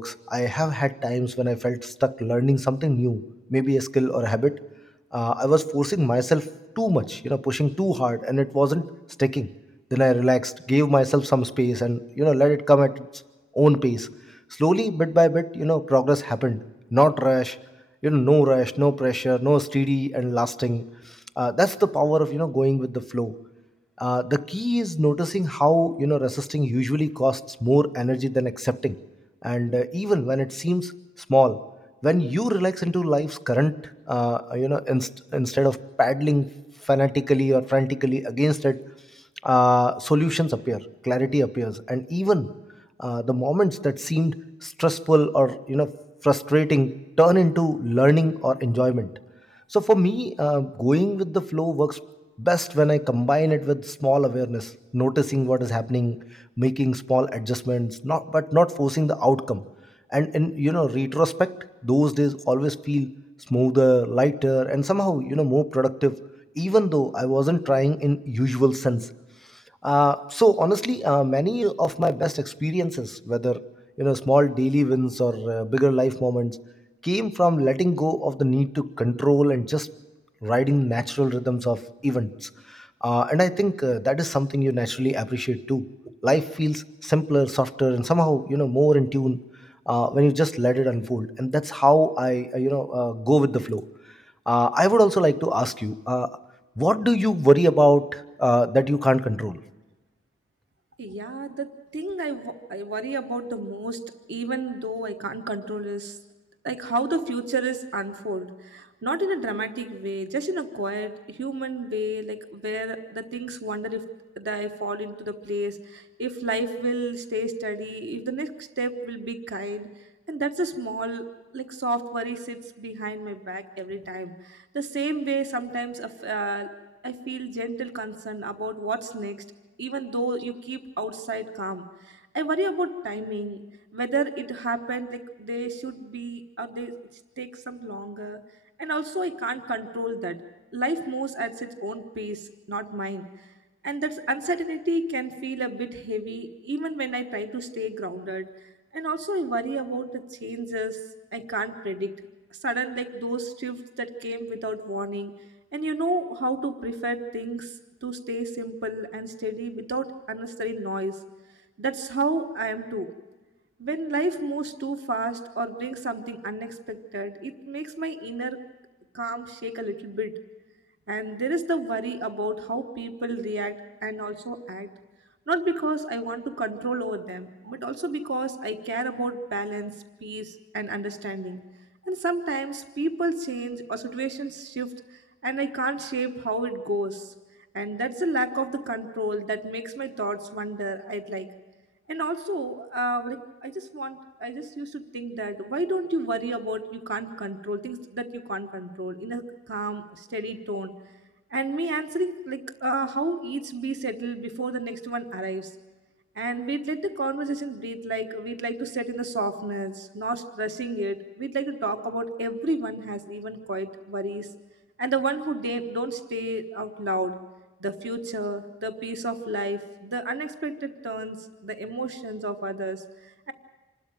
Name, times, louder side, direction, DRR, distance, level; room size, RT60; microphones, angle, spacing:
voice 1, 0.0-3.2 3.5-4.5 5.1-6.5 6.8-8.8 9.2-9.5 9.9-13.1 13.5-14.1 14.5-16.6 16.9-17.6 18.0-20.8 21.4-23.3 24.0-29.0 29.4-30.9 31.3-31.6 32.0-33.8 34.1-36.5 36.9-38.8 39.4-42.5 43.0-45.9 46.2-46.9 47.2-49.1 49.7-52.0 52.4-56.2 56.6-59.6 60.1-61.5 61.8-63.1 63.5-66.1 66.6-69.1 69.8-73.6 74.0-76.6 77.0-79.9 80.4-85.8 86.2-89.4 89.9-93.8 94.5-96.3 96.8-99.6, equal, ahead, 13 dB, 0.6 m, -22 dB
voice 2, 101.0-104.0 104.3-106.2 106.6-114.0 114.4-119.9 120.3-121.2 121.5-126.7 127.0-129.4 129.8-133.6 133.9-136.9 137.4-138.4 138.8-140.4 140.7-143.3 143.8-148.5 148.9-151.0 151.3-152.1 152.6-155.3 155.7-157.7 158.0-161.2 161.8-163.1 163.8-168.6 169.1-170.3 171.1-174.9 175.5-179.9 180.2-181.6 182.0-187.3 187.7-191.5 192.1-200.9 201.5-205.7 206.4-214.5 215.0-217.4 217.8-223.5, right 2 dB, 65° right, 8 dB, 1.2 m, -30 dB
26.5 x 12.5 x 8.9 m, 1.2 s
head